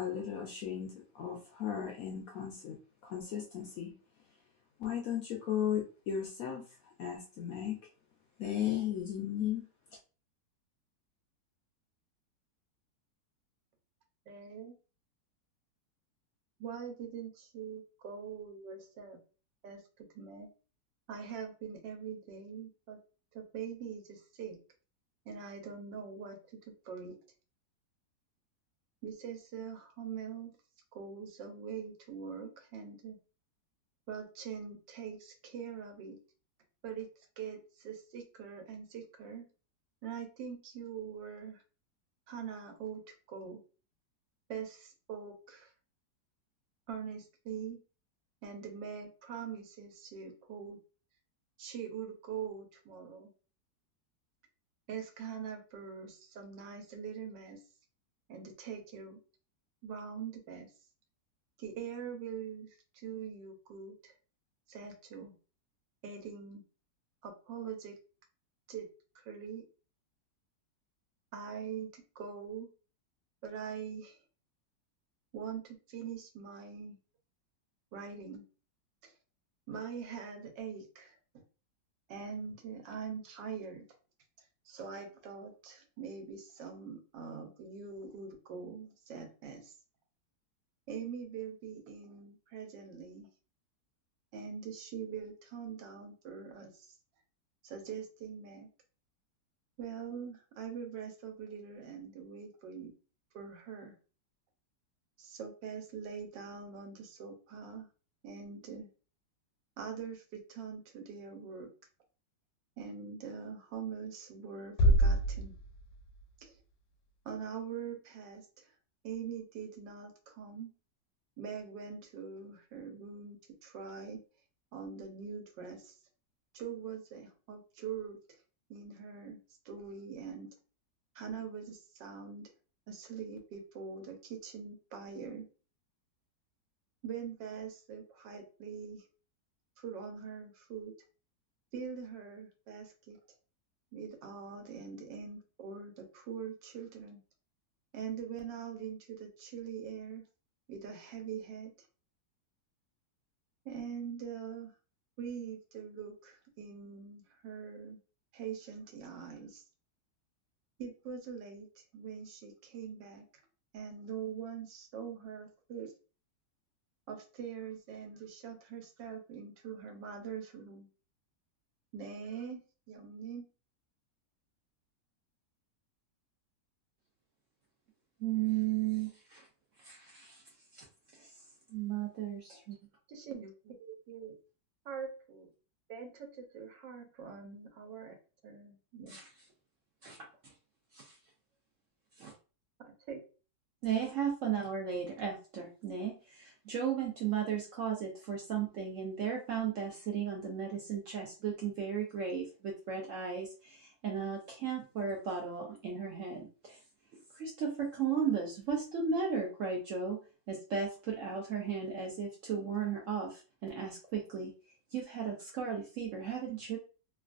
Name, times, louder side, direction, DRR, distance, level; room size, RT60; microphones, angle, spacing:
voice 1, 0.0-2.8 3.0-3.9 4.8-6.6 7.0-7.8 8.4-9.7, left 9 dB, 75° left, 1 dB, 0.8 m, -35 dB
voice 2, 14.3-14.8 16.6-19.2 19.6-20.5 21.1-23.0 23.3-24.6 25.2-26.6 26.8-27.2 29.0-30.5 30.9-33.2 34.1-36.2 36.8-39.5 40.0-41.6 42.3-43.6 44.5-45.7 46.9-47.8 48.4-50.8 51.6-53.3 54.9-57.6 58.3-59.2 59.8-60.7 61.6-64.1 64.7-65.3 66.0-66.6 67.2-68.0 68.7-68.9 69.1-69.6 71.3-72.7 73.4-74.2 75.3-77.0 77.9-78.4 79.0-79.1 79.7-81.2 82.1-83.8 84.6-89.7 90.9-93.3 94.3-97.0 97.6-98.7 99.8-102.9 103.3-104.0 105.2-107.9 108.2-108.9 109.8-111.7 112.8-115.6 116.4-116.6 117.2-118.8 119.0-120.7 121.4-124.2 124.7-126.0 126.5-128.4 128.7-129.4 129.6-130.5 131.1-132.5 132.9-135.5 137.0-139.1 139.8-140.9 141.7-143.2 143.9-147.2 147.9-150.2 150.7-151.7 153.6-154.7 155.2-158.0 158.3-159.6 160.8-163.2 163.7-165.9 167.1-170.9 171.9-173.5 183.1-184.4 184.8-185.5 185.9-188.2 188.4-189.2 192.8-193.2, right 7 dB, 90° right, 4 dB, 1.4 m, -43 dB
sound 1, 114.8-116.7, right 1 dB, 90° left, 1.3 m, -28 dB
voice 3, 178.2-179.5 179.8-180.4 180.7-180.8 181.1-181.3 181.7-182.8 189.1-189.3 190.0-190.2 190.4-190.5 190.9-191.2 192.2-192.3 193.8-206.8 207.3-210.2 210.5-214.5 214.9-216.8, right 7 dB, 75° right, 1 dB, 0.7 m, -35 dB
3.1 x 2.3 x 2.4 m, 0.36 s
omnidirectional pair, 1.9 m